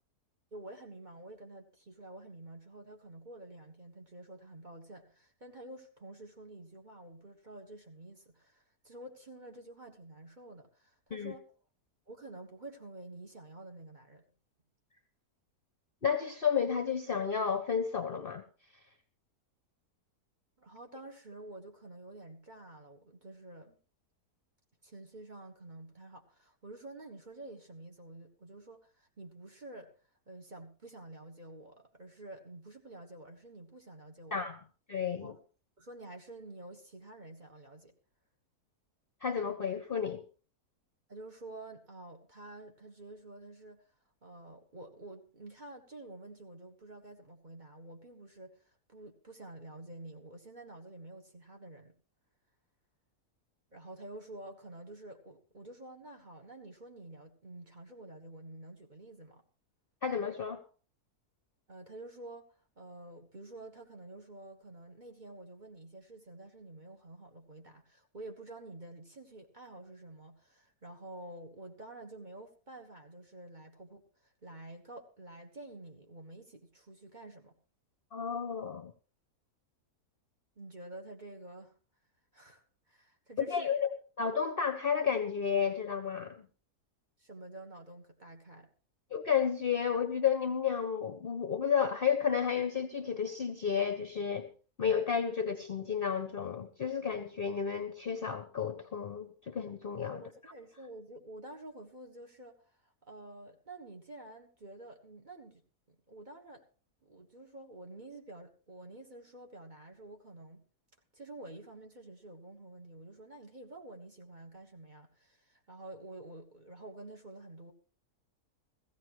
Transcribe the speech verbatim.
就我也很迷茫，我也跟他提出来我很迷茫之后，他可能过了两天，他直接说他很抱歉，但他又同时说了一句话，我不知道这什么意思。其实我听了这句话挺难受的。他说嗯，我可能不会成为你想要的那个男人。那就说明他就想要分手了嘛。然后当时我就可能有点炸了，我就是情绪上可能不太好。我就说，那你说这什么意思？我就我就说你不是呃想不想了解我，而是你不是不了解我，而是你不想了解我。啊，对。我我说你还是你有其他人想要了解。他怎么回复你？他就说哦，他他直接说他是，呃，我我你看这种问题我就不知道该怎么回答。我并不是不不想了解你，我现在脑子里没有其他的人。然后他又说可能就是我我就说那好，那你说你了你尝试过了解我，你能举个例子吗？他怎么说？呃，他就说呃，比如说他可能就说可能那天我就问你一些事情，但是你没有很好的回答，我也不知道你的兴趣爱好是什么。然后我当然就没有办法，就是来婆婆来告来建议你，我们一起出去干什么？哦，你觉得他这个，他这是脑洞大开的感觉，知道吗？什么叫脑洞大开？就感觉，我觉得你们俩，我我我不知道，还有可能还有一些具体的细节，就是没有带入这个情境当中，就是感觉你们缺少沟通，这个很重要我的。这也是，我就我当时回复的就是，呃，那你既然觉得，你那你我当时我就是说我的意思表，我的意思是说表达是我可能，其实我一方面确实是有共同问题，我就说那你可以问我你喜欢干什么呀，然后我我然后我跟他说了很多。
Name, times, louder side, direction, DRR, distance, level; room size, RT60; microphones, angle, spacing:
voice 1, 0.5-11.4 12.1-14.2 20.6-23.8 24.8-29.9 30.3-34.5 35.2-35.4 35.8-37.9 41.1-43.8 44.2-52.0 53.7-59.4 61.7-77.5 80.5-81.7 82.3-83.7 87.2-88.7 100.1-102.6 102.8-105.6 105.9-106.6 107.0-110.6 111.1-117.7, right 2 dB, 30° right, 2 dB, 1.6 m, -49 dB
voice 2, 16.0-18.4 34.3-34.6 34.9-35.3 39.2-40.2 60.0-60.6 78.1-78.9 83.4-83.9 84.2-86.5 89.1-94.5 94.8-100.2, left 7 dB, 45° left, 7 dB, 0.8 m, -32 dB
15.5 x 15.5 x 3.1 m, 0.38 s
omnidirectional pair, 1.7 m